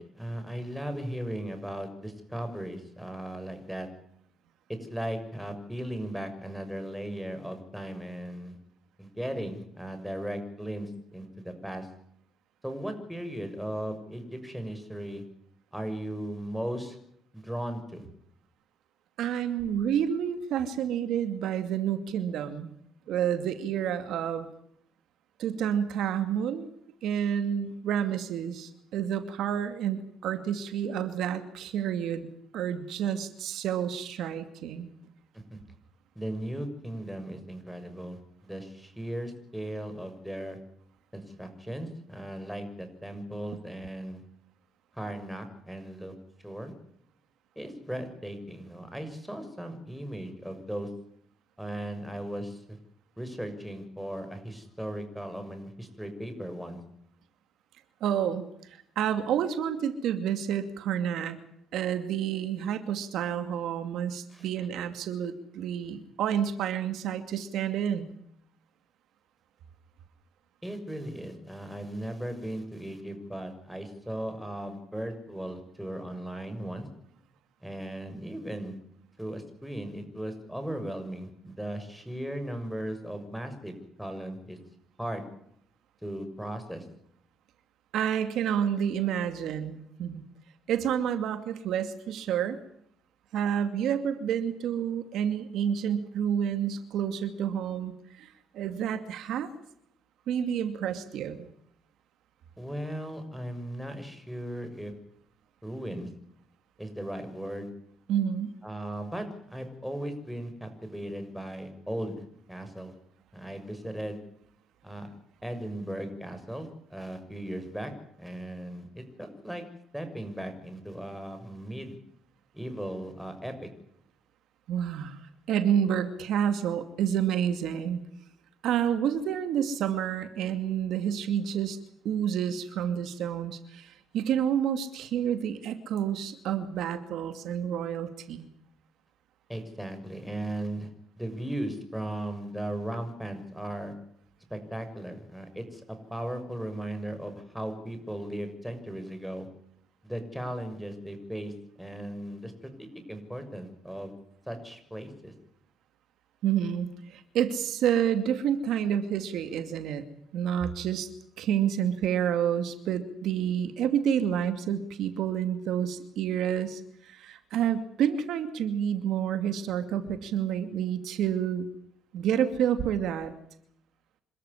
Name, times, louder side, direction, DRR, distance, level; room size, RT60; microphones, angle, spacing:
voice 1, 0.0-3.9 4.9-8.5 9.0-11.9 12.6-15.2 15.7-17.0 17.3-18.0 35.5-35.6 36.1-40.6 41.1-44.2 44.9-46.1 46.4-46.7 47.5-50.9 51.6-52.8 53.2-56.8 64.3-64.5 70.6-76.9 77.6-78.8 79.2-84.6 85.0-85.3 86.0-86.8 102.6-104.9 105.6-106.1 106.8-107.7 108.6-112.9 113.3-114.2 114.8-115.1 115.4-117.9 118.2-119.6 119.9-122.0 122.5-123.7 139.5-140.9 141.2-143.9 144.5-149.5 150.0-151.5 151.8-154.1 154.5-155.3, right 1 dB, ahead, 6 dB, 6.5 m, -37 dB
voice 2, 19.2-22.7 23.1-24.5 25.4-26.7 27.0-32.3 32.5-34.9 58.0-58.4 58.7-61.4 61.7-68.2 87.9-90.3 90.7-92.6 93.3-99.5 100.3-101.5 108.1-108.5 124.7-128.0 128.6-131.8 132.0-138.5 156.4-160.0 160.3-161.1 161.4-171.7 172.1-173.3, right 9 dB, 80° right, 9 dB, 2.4 m, -29 dB
27.0 x 13.5 x 9.9 m, 0.68 s
cardioid pair, 90°, 0 cm